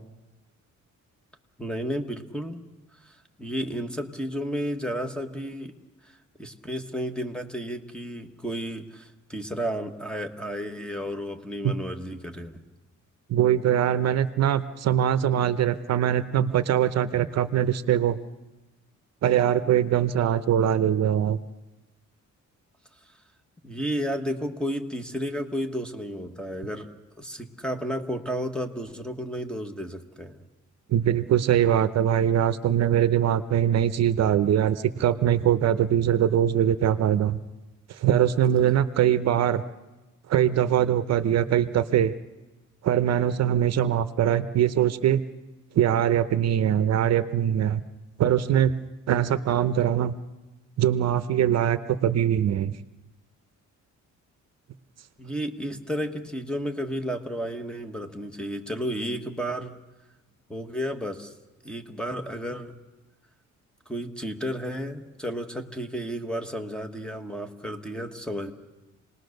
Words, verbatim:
नहीं नहीं बिल्कुल, ये इन सब चीज़ों में जरा सा भी स्पेस नहीं देना चाहिए कि कोई तीसरा आए आए और वो अपनी मनमर्जी करे। वही तो यार, मैंने इतना संभाल संभाल के रखा, मैंने इतना बचा बचा के रखा अपने रिश्ते को। पर यार कोई एकदम से हाथ छोड़ा ले गया यार। ये यार देखो, कोई तीसरे का कोई दोष नहीं होता है। अगर सिक्का अपना खोटा हो तो आप दूसरों को नहीं दोष दे सकते हैं। बिल्कुल सही बात है भाई, आज तुमने मेरे दिमाग में एक नई चीज डाल दी यार। सिक्का अपना ही खोटा है तो टीचर का दोष लेके क्या फायदा। यार उसने मुझे ना कई बार, कई दफा धोखा दिया, कई दफे। पर मैंने उसे हमेशा माफ करा, ये सोच के कि यार ये अपनी है, यार ये अपनी है। पर उसने ऐसा काम करा ना जो माफी के लायक तो कभी भी नहीं है। ये इस तरह की चीजों में कभी लापरवाही नहीं बरतनी चाहिए। चलो एक बार हो गया बस। एक बार अगर कोई चीटर है, चलो अच्छा ठीक है, एक बार समझा दिया, माफ कर दिया तो समझ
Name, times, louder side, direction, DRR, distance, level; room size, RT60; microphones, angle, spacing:
voice 1, 1.6-2.6 3.0-5.7 6.4-12.6 23.6-26.9 27.2-30.4 55.2-59.8 60.5-61.3 61.6-62.8 63.9-68.5, equal, 5° left, 6 dB, 1.3 m, -32 dB
voice 2, 13.3-18.2 19.2-21.4 30.9-37.4 37.9-39.6 40.3-42.1 42.8-45.2 45.7-47.8 48.2-48.7 49.1-50.1 50.8-52.7, right 10 dB, 55° right, 13 dB, 0.8 m, -22 dB
27.5 x 19.5 x 6.6 m, 1.1 s
cardioid pair, 170°, 30 cm